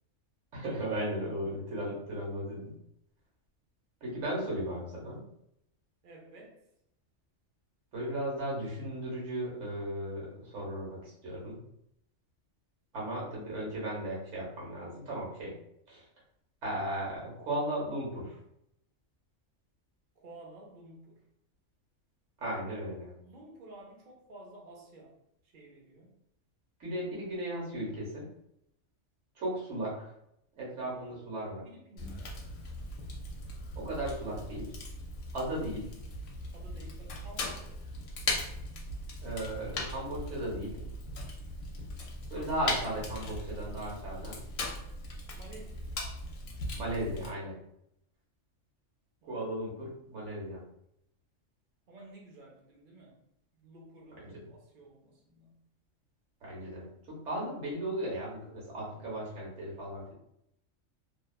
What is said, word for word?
Aynen öyle tren, tren dedin. Peki ben sorayım abi sana. Evet. Böyle biraz daha düşündürücü e, sormak istiyorum. Ama tabii önce ben de şey yapmam lazım. Tamam şey. Ee, Kuala Lumpur. Kuala Lumpur. Aynen öyle. Lumpur abi çok fazla Asya şeyi veriyor. Güney, bir Güney Asya ülkesi. Çok sulak. Etrafında sular var. Filipinler. O kadar sulak değil. Ada değil. Ada değil. Kamboçya. Ee, Kamboçya da değil. Böyle daha aşağıda Kamboçya'dan daha aşağıda. Malezya. Malezya aynen. Kuala Oo. Lumpur, Malezya. Ama ne güzel bildim değil mi? Lumpur Bence lumpur Asya olmasından. bence de. Çok bazen belli oluyor ya bu mesela Afrika başkentleri falan filan.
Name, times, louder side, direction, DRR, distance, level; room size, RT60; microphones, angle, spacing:
voice 1, 0.5-2.7 4.0-5.2 7.9-11.6 12.9-15.5 15.9-16.0 16.6-18.4 22.4-23.1 26.8-28.3 29.4-30.1 30.6-31.6 33.7-34.7 35.3-35.8 39.2-40.9 42.3-44.4 46.8-47.6 49.2-50.6 54.2-54.4 56.4-60.1, right 1 dB, 70° right, -4 dB, 1.3 m, -36 dB
voice 2, 6.0-6.6 20.2-21.2 23.2-25.2 25.4-26.1 30.8-31.3 31.6-32.5 36.5-37.8 45.3-45.9 49.2-49.3 51.9-53.2 53.5-55.6, right 2 dB, 55° right, -2 dB, 0.6 m, -52 dB
Fire, 32.0-47.3, left 2 dB, 75° left, 0.9 m, -39 dB
2.7 x 2.2 x 2.2 m, 0.78 s
omnidirectional pair, 1.3 m